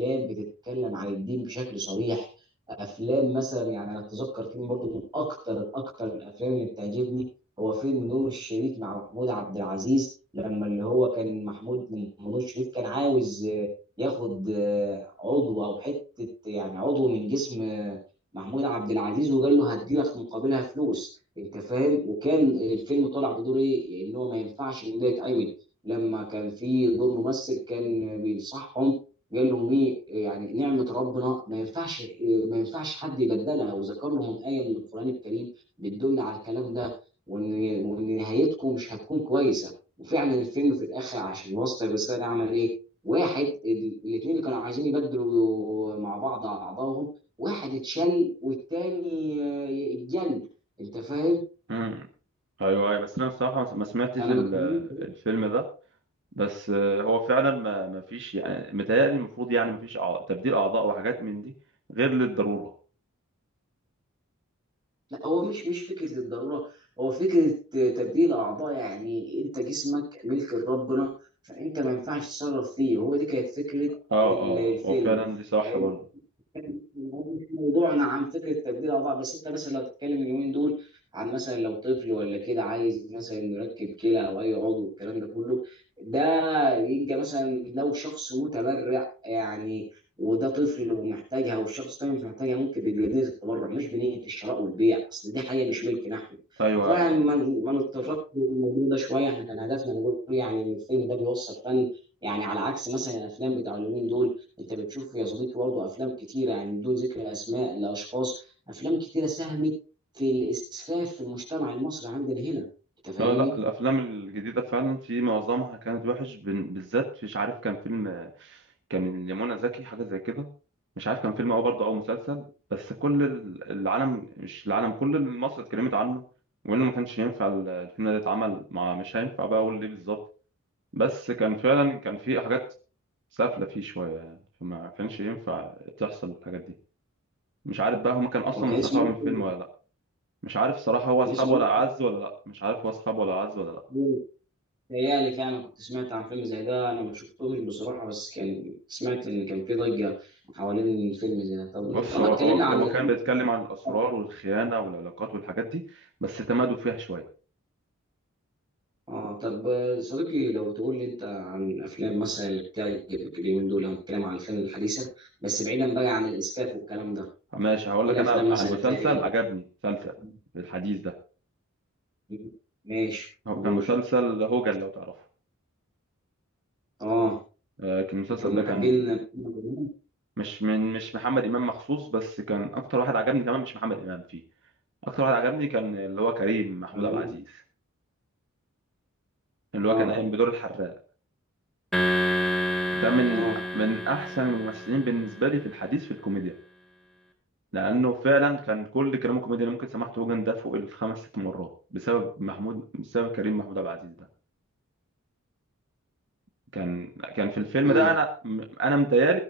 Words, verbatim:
بتتكلم عن الدين بشكل صريح. افلام مثلا، يعني انا اتذكر فيلم برضه من اكتر اكتر الافلام اللي بتعجبني، هو فيلم نور الشريف مع محمود عبد العزيز، لما اللي هو كان محمود نور الشريف كان عاوز آه، ياخد آه، عضو او حته، يعني عضو من جسم آه، محمود عبد العزيز، وقال له هديلك مقابلها فلوس، انت فاهم. وكان الفيلم طالع بدور ايه؟ ان هو ما ينفعش ان ده يتعمل. لما كان في دور ممثل كان بينصحهم، قال لهم ايه؟ يعني نعمه ربنا ما ينفعش ما ينفعش حد يبدلها، وذكر لهم ايه من القران الكريم بتدل على الكلام ده، وان وان نهايتكم مش هتكون كويسه. وفعلا الفيلم في الاخر عشان يوصل الرساله عمل ايه؟ واحد، الاثنين اللي كانوا عايزين يبدلوا مع بعض اعضائهم، واحد اتشل والتاني آه، اتجل، انت فاهم؟ مم. ايوه ايوه، بس انا بصراحه ما سمعتش انا ال- بكلمك. الفيلم ده. بس آه، هو فعلا ما ما فيش، يعني متهيألي المفروض يعني ما فيش أع- تبديل اعضاء وحاجات من دي غير للضروره. لا، هو مش مش فكره الضروره، هو فكره تبديل اعضاء. يعني انت جسمك ملك ربنا، فانت ما ينفعش تتصرف فيه. هو دي كانت فكره اه اه، هو الفيلم. فعلا دي صح برضه. موضوعنا عن فكره تبديل اعضاء، بس انت مثلا لو تتكلم اليومين دول عن مثلا لو طفل ولا كده عايز مثلا يركب كلى او اي عضو، الكلام ده كله ده يبقى مثلا لو شخص متبرع يعني، وده طفل ومحتاجها والشخص الثاني مش محتاجها، ممكن بجنيه التبرع، مش بنيه الشراء والبيع، اصل دي حاجه مش ملكنا احنا. ايوه ايوه. فما ما نتطرق للموضوع ده شويه. احنا كان هدفنا نقول يعني ان الفيلم ده بيوصل فن، يعني على عكس مثلا الافلام بتاع اليومين دول. انت بتشوف يا صديقي برضه افلام كتيره، يعني بدون ذكر اسماء لاشخاص، افلام كتيره ساهمت في الاسفاف في المجتمع المصري عندنا هنا، انت لا لا، فاهمني؟ الافلام الجديده فعلا في معظمها كانت وحش، بن- بالذات مش عارف كان فيلم، كان لمنى زكي حاجه زي كده، مش عارف كان فيلم او برضه او مسلسل، بس كل ال- العالم، مش العالم، كل مصر اتكلمت عنه، وانه ما كانش ينفع ال- الفيلم ده يتعمل، مع مش هينفع بقى اقول ليه بالظبط، بس كان فعلا كان في حاجات سافله فيه شويه يعني، فما كانش ينفع تحصل الحاجات دي. مش عارف بقى هما كان اصلا وكان مستوحى من اسمه فيلم ولا لا. مش عارف صراحه هو اصحاب ولا اسمه اعز ولا لا، مش عارف هو اصحاب ولا اعز ولا لا. تهيألي فعلا كنت سمعت عن فيلم زي ده، انا ما شفتوش بصراحه، بس كان سمعت ان كان في ضجه حوالين الفيلم زي ده. طب بص، طالما هو هو اتكلمنا عن هو كان بيتكلم عن الأسرار والخيانة والعلاقات والحاجات دي، بس تمادوا فيها شوية. اه طب صديقي، لو تقول لي انت عن افلام مثلا اللي بتعجبك اليومين دول، لو بنتكلم عن الافلام الحديثه بس بعيدا بقى عن الاسفاف والكلام ده، ماشي، هقول ايه لك أنا الافلام عن مثلا اللي مسلسل بتعجبك؟ عجبني، مسلسل في الحديث ده. ماشي هو كان قول. مسلسل هوجن لو تعرفه. اه آه، كان انت المسلسل من ده كان، محبين محمد إمام؟ مش من مش محمد إمام مخصوص، بس كان أكتر واحد عجبني كمان مش محمد إمام فيه. أكتر واحد عجبني كان اللي هو كريم محمود عبد العزيز، اللي هو كان قايم اه بدور الحراق. ده من اه من أحسن الممثلين بالنسبة لي في الحديث في الكوميديا، لانه فعلا كان كل كلامه كوميديا. أنا ممكن سمعت هوجن ده فوق الخمس ست مرات بسبب محمود بسبب كريم محمود عبد العزيز ده. كان كان في الفيلم ده، امم انا انا متهيألي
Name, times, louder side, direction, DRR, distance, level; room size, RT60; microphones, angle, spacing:
voice 1, 0.0-2.3 2.8-7.2 7.6-10.1 10.3-13.7 14.0-18.0 18.3-21.1 21.4-25.5 25.8-29.0 29.3-35.5 35.8-36.9 37.3-39.7 40.0-42.7 43.0-47.1 47.4-50.5 50.8-51.4 54.2-55.0 65.1-66.7 67.0-71.1 71.4-73.9 74.2-75.2 75.6-75.8 76.5-80.8 81.1-89.8 90.2-96.2 96.8-101.9 102.2-104.3 104.6-108.3 108.7-109.7 110.1-112.7 113.0-113.5 138.5-139.4 141.2-141.6 143.9-144.2 144.9-150.1 150.5-153.3 159.1-167.2 168.0-169.2 170.2-170.3 172.4-172.5 172.8-173.2 173.5-173.9 177.0-177.4 178.3-179.9 186.9-187.3 189.9-190.1 193.3-193.6 207.8-208.1, equal, 20° right, -3 dB, 7.6 m, -28 dB
voice 2, 51.7-52.0 52.6-54.8 55.2-55.7 56.4-61.5 61.9-62.7 74.1-76.0 96.6-97.2 113.2-118.6 118.9-120.5 121.0-122.4 122.7-126.2 126.6-130.2 130.9-132.6 133.4-135.7 136.0-136.6 137.6-139.6 140.4-143.8 151.9-155.8 156.2-157.2 167.5-170.1 170.5-171.1 173.5-175.1 177.8-178.9 180.4-184.4 185.1-187.4 189.7-190.9 193.0-193.4 193.7-196.5 197.7-204.1 206.7-209.4, right 2 dB, 60° right, 3 dB, 1.5 m, -27 dB
sound 1, 191.9-195.4, equal, ahead, 2.6 m, -28 dB
21.0 x 13.0 x 2.7 m, 0.35 s
head